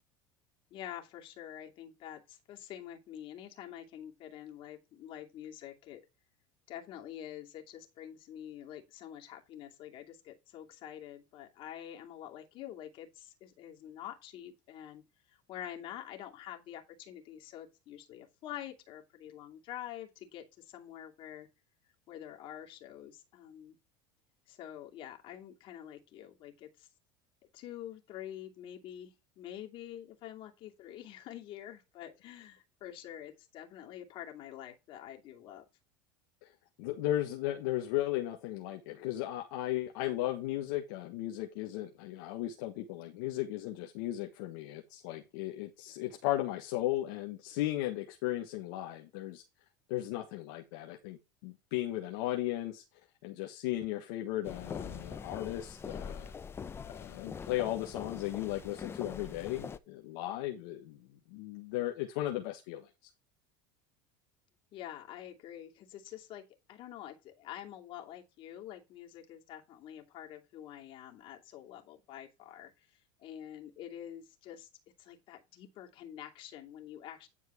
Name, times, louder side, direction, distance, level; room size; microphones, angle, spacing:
voice 1, 0.7-6.0 6.7-21.5 22.1-23.8 24.5-26.9 27.5-35.7 64.7-74.7 75.0-77.3, left 11 dB, 55° left, 2.5 m, -47 dB
voice 2, 36.8-49.4 49.9-52.8 53.2-56.3 56.8-62.9, left 14 dB, 75° left, 1.4 m, -36 dB
sound 1, 54.4-59.8, left 6 dB, 20° left, 0.7 m, -43 dB
10.5 x 4.6 x 4.4 m
supercardioid pair, 115°, 11 cm